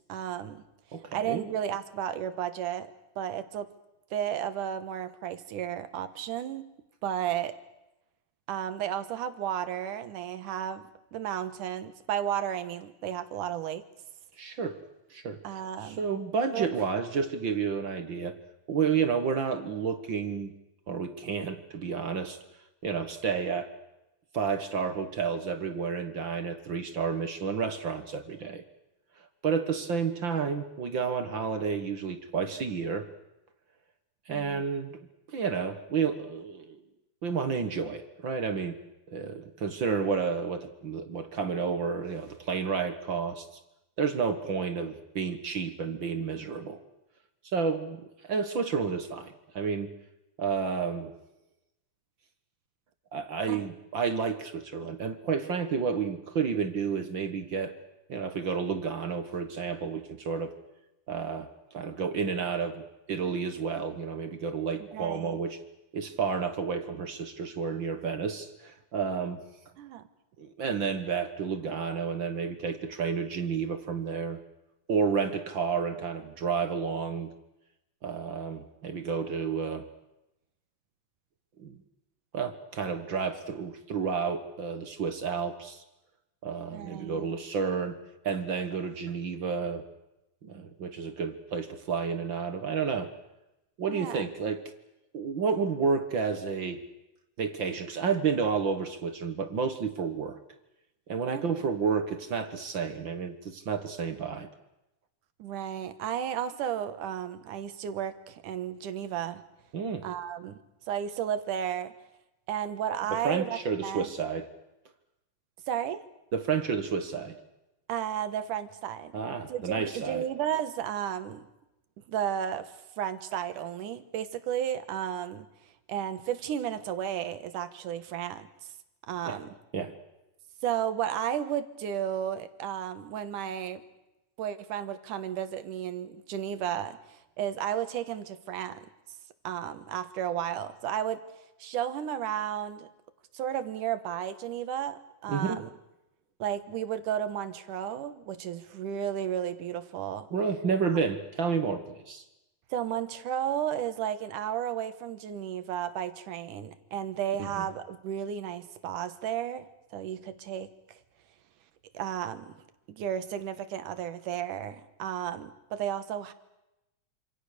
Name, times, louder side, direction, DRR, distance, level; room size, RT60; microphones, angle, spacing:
voice 1, 0.1-0.6 1.1-3.7 4.1-6.7 7.0-7.6 8.5-10.8 11.1-13.8 15.4-16.0 16.5-16.7 34.3-34.6 53.5-53.6 64.9-65.4 69.8-70.1 86.7-87.3 93.9-94.3 101.3-101.4 105.4-109.4 110.0-110.6 110.9-111.9 112.5-114.1 115.7-116.0 117.9-119.2 119.5-121.5 122.1-125.5 125.9-128.7 129.1-129.5 130.6-133.8 134.4-138.9 139.4-141.2 141.6-142.9 143.3-145.7 146.4-150.3 152.7-161.0 161.9-162.6 162.9-166.3, right 10 dB, 85° right, 11 dB, 2.8 m, -33 dB
voice 2, 0.9-1.5 14.4-14.8 15.1-15.4 15.8-18.3 18.7-20.5 20.9-22.4 22.8-23.7 24.3-28.6 29.4-33.1 34.3-35.0 35.3-36.8 37.2-38.8 39.1-43.5 44.0-46.8 47.5-49.9 50.4-51.1 53.1-57.8 58.1-60.5 61.1-65.6 65.9-69.4 70.4-74.4 74.9-77.3 78.0-79.9 81.6-81.8 82.3-85.8 86.4-88.0 88.2-89.8 90.4-93.1 93.8-94.6 95.1-96.8 97.4-100.4 101.1-104.5 109.7-110.1 113.1-114.5 116.3-117.4 119.1-120.2 129.2-129.4 129.7-129.9 145.3-145.6 150.3-152.2 157.4-157.7, right 5 dB, 50° right, 8 dB, 1.7 m, -31 dB
27.0 x 26.5 x 6.7 m, 0.95 s
omnidirectional pair, 3.6 m